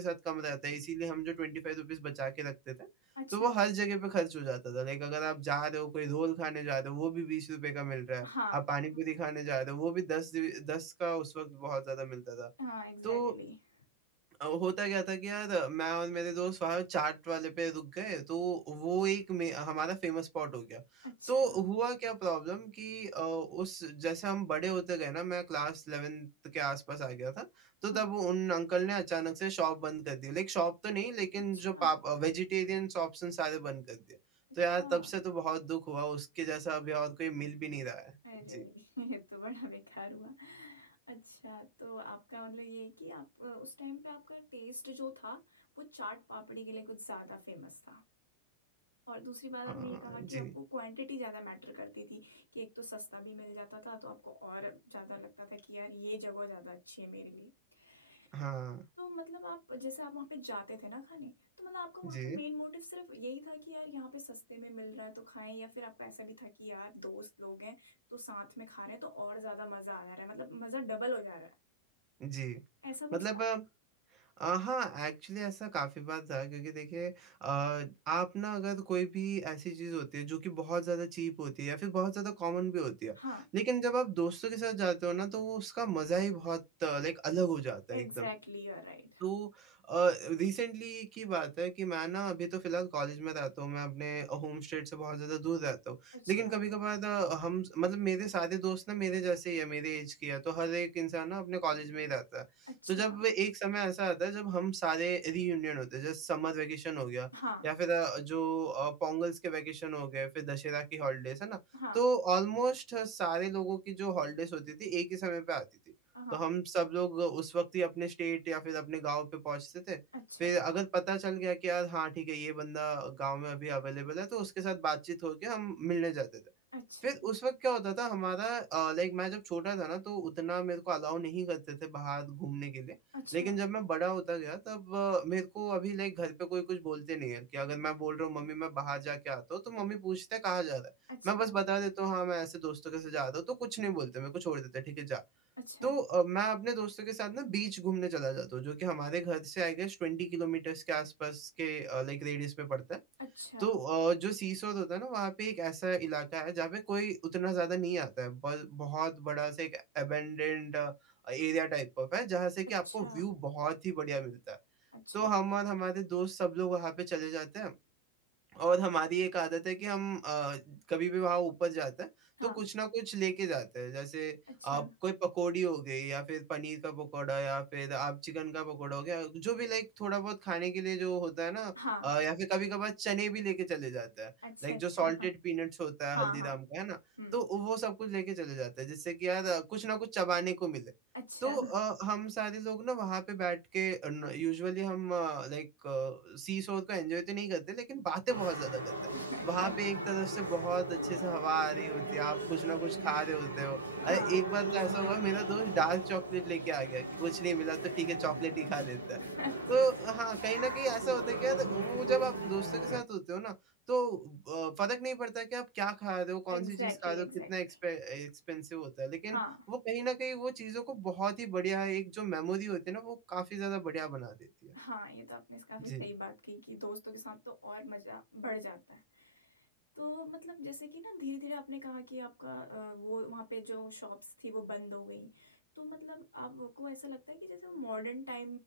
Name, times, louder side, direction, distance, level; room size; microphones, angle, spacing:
voice 1, 0.0-2.9 3.3-8.3 8.5-12.5 13.0-13.3 14.4-26.3 26.5-27.5 27.8-34.2 34.5-38.1 38.5-38.7 49.7-50.5 58.3-58.8 62.1-62.4 72.2-72.6 73.1-73.6 74.4-83.2 83.5-88.3 89.2-102.4 102.9-107.3 107.6-111.6 111.9-115.6 116.3-120.0 120.4-126.3 127.0-132.9 133.3-140.8 141.2-145.2 145.8-153.0 153.6-160.9 161.2-164.6 165.1-167.7 168.5-172.1 172.4-174.4 174.6-181.7 182.0-184.3 184.6-187.0 187.3-190.9 191.4-198.9 199.4-203.8 204.0-209.2 209.7-213.5 213.9-219.4 219.7-224.8 225.8-226.1, right 7 dB, 30° right, 0.7 m, -34 dB
voice 2, 3.2-3.5 8.2-8.9 12.6-13.5 21.0-21.5 27.9-28.0 31.5-31.9 34.8-35.1 38.2-48.0 49.1-57.5 57.8-58.3 59.0-71.5 72.8-73.2 83.2-83.5 87.9-89.2 96.1-96.5 102.7-103.2 107.3-107.7 111.7-112.0 116.1-116.4 120.1-120.5 126.7-127.1 133.1-133.6 141.1-141.5 145.7-146.0 153.2-153.7 162.9-163.2 164.9-165.3 172.4-172.6 174.5-174.9 181.7-182.1 184.4-185.1 186.1-186.6 187.2-187.4 191.1-191.7 199.1-199.7 204.0-204.4 209.2-209.5 216.5-217.5 219.3-219.6 224.7-229.5 229.9-238.6, left 1 dB, 85° left, 0.5 m, -42 dB
sound 1, 198.3-213.0, right 2 dB, 85° right, 0.5 m, -37 dB
2.4 x 2.4 x 2.2 m
figure-of-eight pair, 90°, 0 cm